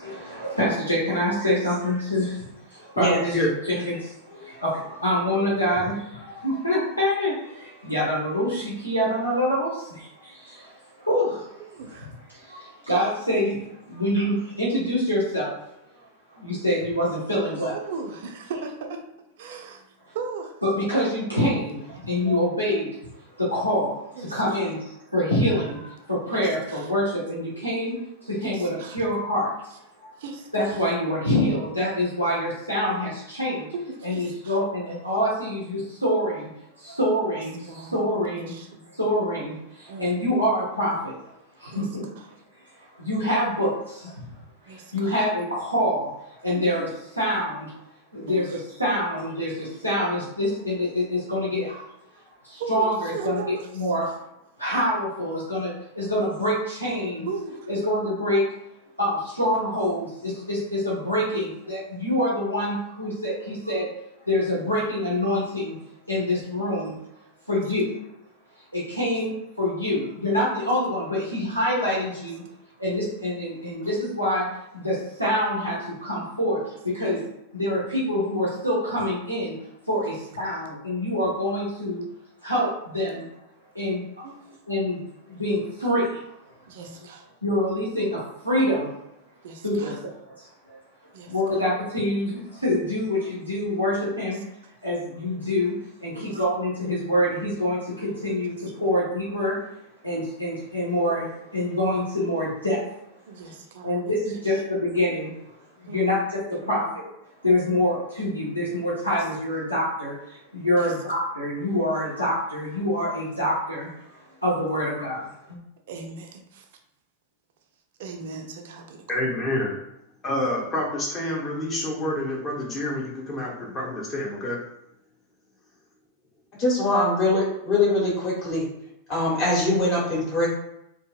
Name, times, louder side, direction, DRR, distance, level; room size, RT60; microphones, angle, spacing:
voice 1, 0.0-3.4 3.7-11.6 12.3-15.5 16.3-17.8 20.6-23.0 23.4-28.0 28.2-29.7 30.5-33.7 34.0-36.5 36.8-38.6 38.9-41.1 41.6-42.1 42.9-44.3 44.6-46.1 46.4-47.7 48.1-51.8 52.4-54.1 54.6-57.3 57.7-58.5 59.0-63.9 64.3-65.8 66.1-67.0 67.5-67.9 68.7-72.4 72.8-74.5 74.7-77.2 77.5-79.6 79.9-82.0 82.4-83.2 83.7-84.0 84.7-86.2 87.4-88.9 89.6-90.8 91.2-94.4 94.8-99.6 100.0-102.8 103.4-103.5 103.8-107.1 107.4-113.9 114.4-115.6, left 1 dB, 90° left, -7 dB, 0.8 m, -26 dB
voice 2, 11.6-12.1 17.7-19.0 19.4-19.9 20.1-20.5 24.2-24.4 26.7-26.9 28.4-29.0 30.2-30.8 33.7-34.6 37.7-38.0 38.3-38.8 39.9-40.3 41.7-41.9 42.2-42.3 44.7-45.2 46.5-46.7 48.3-48.6 52.6-53.7 57.3-57.7 73.8-73.9 77.0-77.1 84.2-84.4 86.7-87.2 89.4-90.0 91.1-91.3 96.1-96.4 103.3-104.1 105.9-106.2 106.6-106.8 110.8-110.9 115.9-116.6 118.0-119.2, right 5 dB, 55° right, 3 dB, 0.4 m, -37 dB
voice 3, 119.1-119.7 120.2-124.6, left 1 dB, 25° left, -4 dB, 0.9 m, -27 dB
voice 4, 126.6-128.7 129.1-130.5, left 2 dB, 40° left, -6 dB, 1.5 m, -22 dB
2.7 x 2.6 x 2.2 m, 0.82 s
figure-of-eight pair, 90°, 0 cm